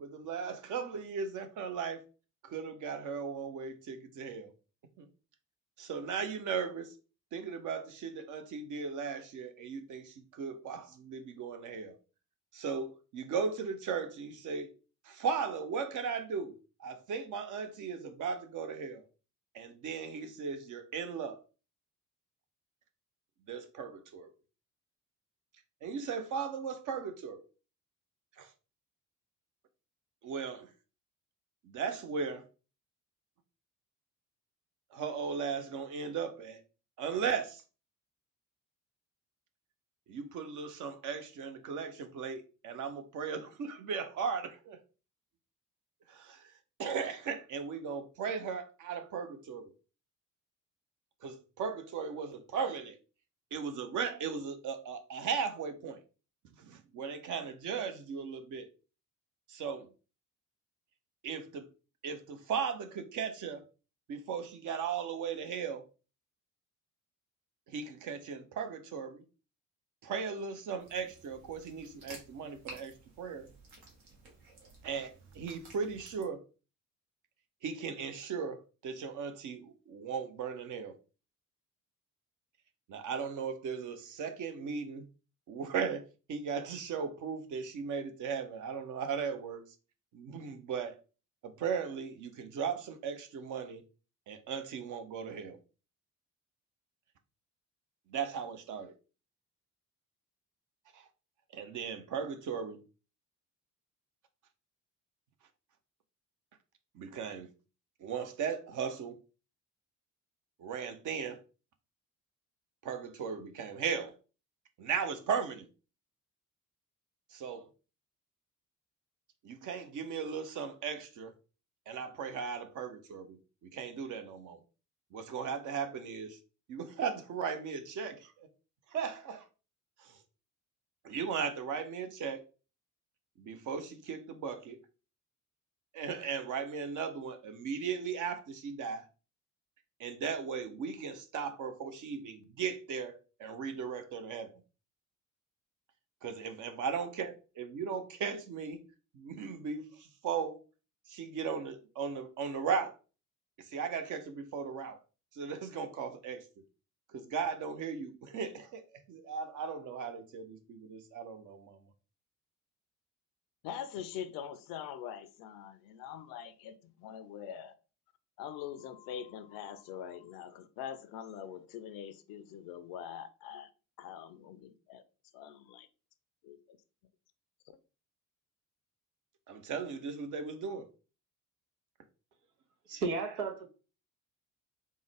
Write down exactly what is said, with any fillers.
But the last couple of years in her life could have got her a one-way ticket to hell. So now you nervous, thinking about the shit that Auntie did last year, and you think she could possibly be going to hell. So you go to the church and you say, Father, what can I do? I think my auntie is about to go to hell. And then he says, you're in luck. There's purgatory. And you say, Father, what's purgatory? Well, that's where her old ass gonna end up at. Unless you put a little something extra in the collection plate, and I'm gonna pray a little bit harder. And we're gonna pray her out of purgatory. Because purgatory wasn't permanent. It was a re- it was a, a, a halfway point where they kind of judged you a little bit. So if the if the Father could catch her before she got all the way to hell, he could catch her in purgatory, pray a little something extra. Of course, he needs some extra money for the extra prayers. And he's pretty sure he can ensure that your auntie won't burn in hell. Now, I don't know if there's a second meeting where he got to show proof that she made it to heaven. I don't know how that works. But apparently, you can drop some extra money and auntie won't go to hell. That's how it started. And then purgatory became, once that hustle ran thin, purgatory became hell. Now it's permanent. So you can't give me a little something extra and I pray her out of purgatory. We can't do that no more. What's going to have to happen is you're going to have to write me a check. You're going to have to write me a check before she kicked the bucket and, and write me another one immediately after she died. And that way we can stop her before she even get there and redirect her to heaven. Because if, if I don't catch, if you don't catch me before she get on the on the on the route, see, I gotta catch her before the route, so that's gonna cost extra. Because God don't hear you. I, I don't know how they tell these people this. I don't know, Mama. Pastor shit don't sound right, son. And I'm like at the point where I'm losing faith in Pastor right now, because Pastor comes up with too many excuses of why I, how I'm gonna get that. So I don't like it. I'm telling you, this is what they was doing. See, I thought the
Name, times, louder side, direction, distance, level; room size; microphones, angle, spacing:
voice 1, 0.0-2.0 2.4-4.5 5.0-5.1 5.8-6.9 7.3-12.0 12.5-14.7 15.0-16.5 16.8-19.0 19.5-21.4 23.5-24.3 25.8-27.4 28.4-28.5 30.2-30.7 31.6-32.5 34.9-36.6 37.0-37.6 40.1-44.8 46.1-46.5 46.8-49.7 51.2-52.9 53.5-56.0 56.6-58.7 59.5-59.9 61.2-61.7 62.0-63.7 64.1-65.8 67.7-69.2 70.0-73.5 74.8-76.4 77.6-80.9 82.9-85.1 85.5-86.0 86.3-89.7 90.1-91.0 91.4-93.8 94.3-95.6 98.1-98.9 100.9-101.1 101.5-102.8 106.9-107.5 108.0-109.2 110.6-111.4 112.8-114.1 114.8-115.7 117.3-117.7 119.4-121.3 121.9-123.4 123.6-124.6 125.1-126.4 126.7-128.5 128.9-129.5 130.0-130.2 131.0-132.5 133.4-134.8 135.9-139.0 140.0-144.6 146.2-148.8 149.1-150.6 151.1-153.0 153.6-155.0 155.3-156.4 157.1-161.8 179.5-180.9, right 6 dB, 40° right, 0.7 m, -37 dB
sound 1, 70.8-76.2, right 2 dB, 60° right, 1.2 m, -54 dB
voice 2, 163.6-167.7 168.4-173.7 174.0-175.0 175.3-175.9 176.4-176.8, left 9 dB, 50° left, 0.5 m, -43 dB
voice 3, 182.9-183.7, right 4 dB, 80° right, 0.7 m, -33 dB
3.5 x 2.1 x 3.3 m
figure-of-eight pair, 45°, 45 cm